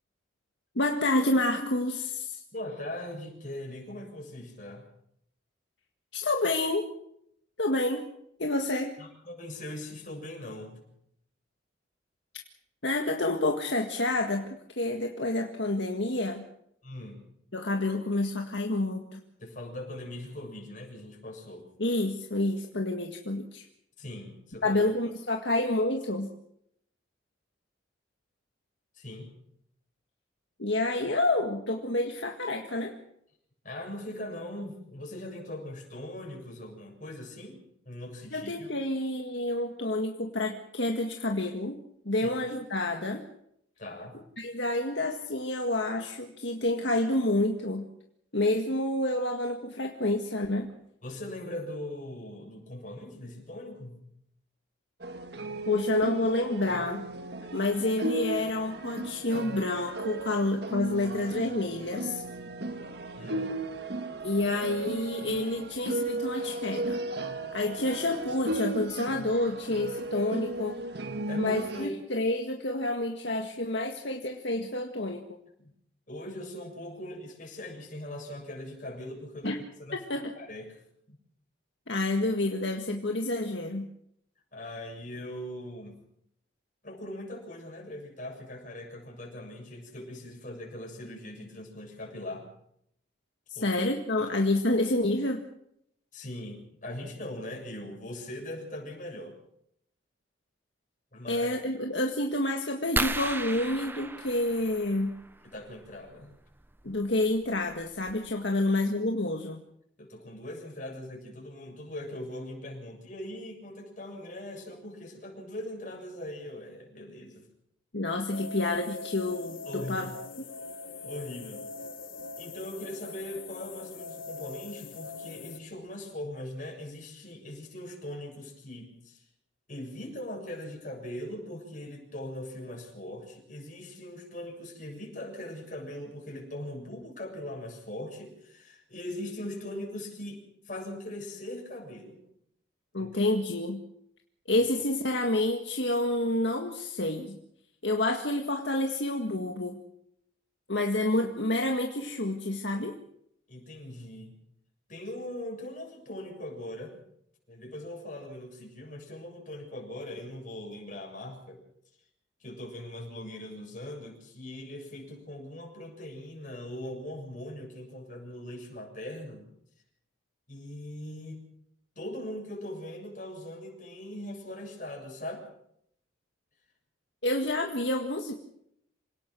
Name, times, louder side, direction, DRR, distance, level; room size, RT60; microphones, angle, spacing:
voice 1, 0.8-2.4 6.1-6.9 7.6-8.1 8.4-8.9 12.8-16.4 17.5-19.2 21.8-23.6 24.6-26.3 30.6-33.0 38.3-41.8 42.1-43.2 44.4-47.9 48.3-50.7 55.7-57.1 57.5-62.2 64.2-67.0 67.5-70.8 71.4-75.2 79.4-79.6 79.9-80.3 81.9-83.9 93.5-95.4 101.3-105.1 106.8-109.6 117.9-120.1 142.9-143.8 144.5-147.4 147.8-149.8 150.7-153.0 177.2-178.3, left 2 dB, 65° left, 2 dB, 1.9 m, -29 dB
voice 2, 2.5-4.8 9.0-10.8 16.8-17.2 19.4-21.7 24.0-24.8 28.9-29.4 33.6-37.6 37.9-38.7 42.2-42.3 43.8-44.2 51.0-54.0 63.2-63.6 71.3-72.0 75.6-75.7 76.1-80.0 80.4-80.8 81.1-81.2 84.5-86.0 86.8-92.5 93.6-93.8 96.1-99.3 101.1-101.5 105.4-106.4 108.6-108.7 110.0-117.5 119.7-120.1 121.0-121.7 122.4-129.2 129.7-140.4 140.6-142.2 143.0-143.2 153.5-154.4 154.9-157.0 157.5-161.6 162.4-169.5 170.5-171.4 172.0-175.4, left 1 dB, 40° left, 1 dB, 7.3 m, -40 dB
sound 1, 55.0-71.9, right 2 dB, 55° right, 2.0 m, -35 dB
sound 2, 103.0-105.3 106.9-107.1 107.7-107.8 108.1-108.3, right 2 dB, 10° right, 0.9 m, -34 dB
sound 3, 118.3-125.6, left 4 dB, 85° left, 1.7 m, -42 dB
27.0 x 18.0 x 6.3 m, 0.72 s
head